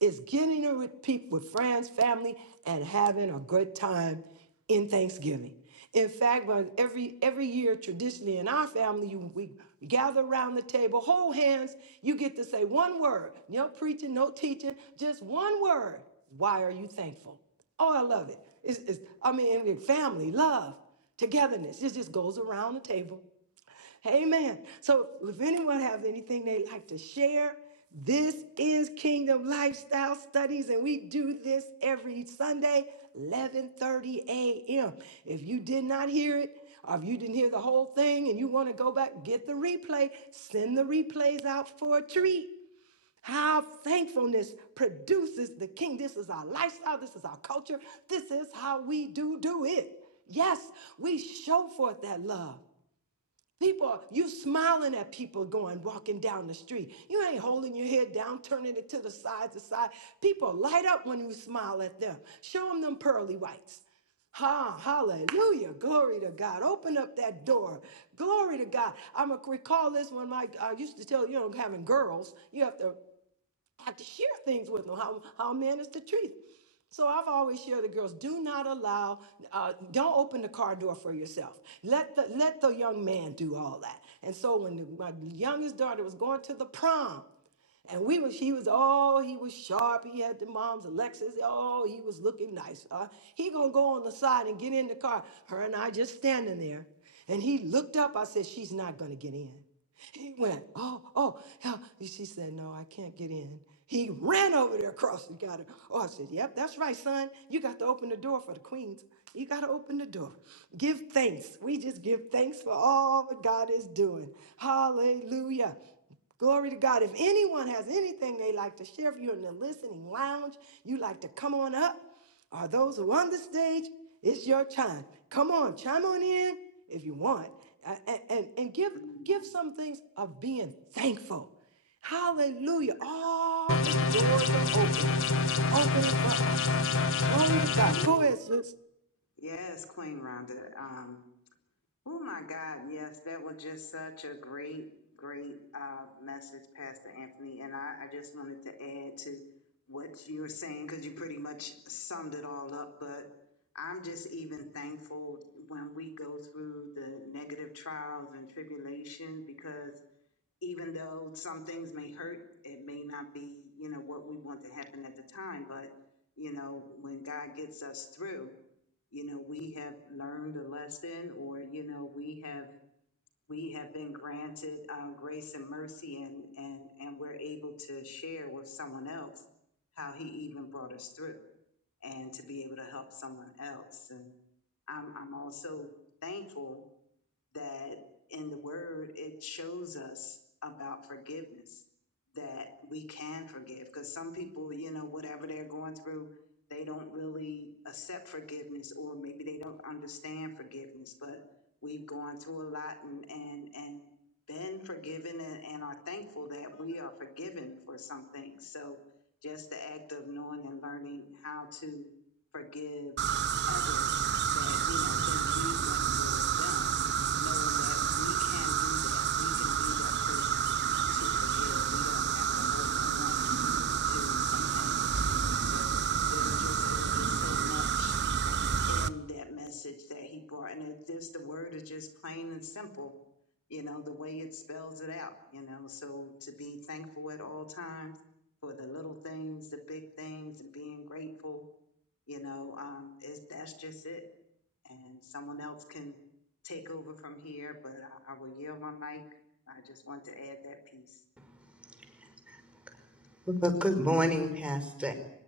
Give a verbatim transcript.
is getting it with people, with friends, family, and having a good time in Thanksgiving. In fact, every every year, traditionally in our family, you, we gather around the table, hold hands. You get to say one word. No preaching, no teaching, just one word. Why are you thankful? Oh, I love it. It's, it's, I mean, family, love, togetherness. It just goes around the table. Amen. So if anyone has anything they'd like to share, this is Kingdom Lifestyle Studies, and we do this every Sunday, eleven thirty a.m. If you did not hear it, or if you didn't hear the whole thing and you want to go back, get the replay, send the replays out for a treat. How thankfulness produces the king. This is our lifestyle. This is our culture. This is how we do do it. Yes, we show forth that love. People, you smiling at people going, walking down the street. You ain't holding your head down, turning it to the side to side. People light up when you smile at them. Show them them pearly whites. Ha, hallelujah. Glory to God. Open up that door. Glory to God. I'm going to recall this when my, I used to tell, you know, having girls, you have to have to share things with them, how, how men is the truth. So I've always shared the girls, do not allow, uh, don't open the car door for yourself. Let the let the young man do all that. And so when the, my youngest daughter was going to the prom, and we was, he was, oh, he was sharp. He had the mom's Alexis. Oh, he was looking nice. Uh, he gonna go on the side and get in the car. Her and I just standing there. And he looked up. I said, she's not gonna get in. He went, oh, oh, yeah. She said, no, I can't get in. He ran over there across and got her. Oh, I said, yep, that's right, son. You got to open the door for the queens. You got to open the door. Give thanks. We just give thanks for all that God is doing. Hallelujah. Glory to God. If anyone has anything they like to share, if you're in the listening lounge, you like to come on up, or those who are on the stage, it's your time. Come on, chime on in if you want. And, and, and give, give some things of being thankful. Hallelujah. All the doors are open. Open for us. Glory to God. Go ahead, sis. Yes, Queen Rhonda. Um, oh my God, yes, that was just such a great, great uh, message, Pastor Anthony. And I, I just wanted to add to what you were saying, because you pretty much summed it all up. But I'm just even thankful when we go through the negative trials and tribulation, because even though some things may hurt, it may not be, you know, what we want to happen at the time. But, you know, when God gets us through, you know, we have learned a lesson, or, you know, we have we have been granted um, grace and mercy, and, and, and we're able to share with someone else how he even brought us through, and to be able to help someone else. And I'm, I'm also thankful that in the word, it shows us about forgiveness, that we can forgive, because some people, you know, whatever they're going through, they don't really accept forgiveness, or maybe they don't understand forgiveness. But we've gone through a lot and and, and been forgiven, and, and are thankful that we are forgiven for some things. So just the act of knowing and learning how to forgive others, that, you know, they need what was done, knowing that we can do that. We can be that person to forgive. We don't have to hold on to some things. There's just, just so much in that message that he brought, and it just, the word is just plain and simple, you know, the way it spells it out, you know. So to be thankful at all times for the little things, the big things, and being grateful, you know, um, is that's just it. And someone else can take over from here, but I, I will yield my mic. I just want to add that piece. Well, good morning, Pastor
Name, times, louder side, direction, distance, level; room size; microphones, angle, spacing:
voice 1, 0.0-4.2 4.7-9.5 9.8-11.7 12.0-16.0 16.3-17.4 17.8-18.4 18.6-20.7 21.2-23.2 23.7-27.6 27.9-32.9 33.1-36.5 36.8-42.5 43.2-44.5 44.8-49.9 50.3-52.6 53.6-63.6 64.3-73.0 73.8-76.3 76.9-87.2 87.8-93.1 93.4-96.8 97.3-99.6 100.0-103.6 103.9-109.0 109.3-114.3 114.6-115.7 116.4-120.5 120.8-122.0 122.5-123.9 124.2-125.0 125.3-126.6 126.9-127.5 127.8-128.9 129.3-131.5 132.0-135.1 135.7-136.6 137.2-138.6, right 4 dB, 80° right, 1.2 m, -30 dB
voice 2, 128.9-129.4 132.3-132.4 132.8-132.9 133.8-134.5 135.8-136.5 137.9-138.3 139.4-141.2 142.1-144.9 145.1-149.4 149.9-153.3 153.7-159.9 160.6-165.9 166.4-168.5 169.1-172.7 173.5-179.3 180.0-181.4 182.0-184.3 184.9-185.9 186.2-186.8 187.5-188.0 188.3-191.8 192.3-196.3 196.7-201.4 201.8-204.1 204.5-209.0 209.4-212.1 212.5-213.2 213.7-216.9 217.4-220.7 221.1-223.4 224.0-225.9 226.3-228.2 228.9-233.1 233.7-238.1 238.6-241.6 242.3-244.2 244.8-246.2 246.6-249.2 249.7-251.2, left 2 dB, 90° left, 4.2 m, -42 dB
sound 1, 133.7-138.1, left 3 dB, 60° left, 1.9 m, -27 dB
sound 2, 213.2-229.1, right 8 dB, 50° right, 1.1 m, -29 dB
voice 3, 251.4-252.7 253.3-255.1, equal, 5° right, 5.4 m, -31 dB
24.5 x 21.5 x 9.9 m
head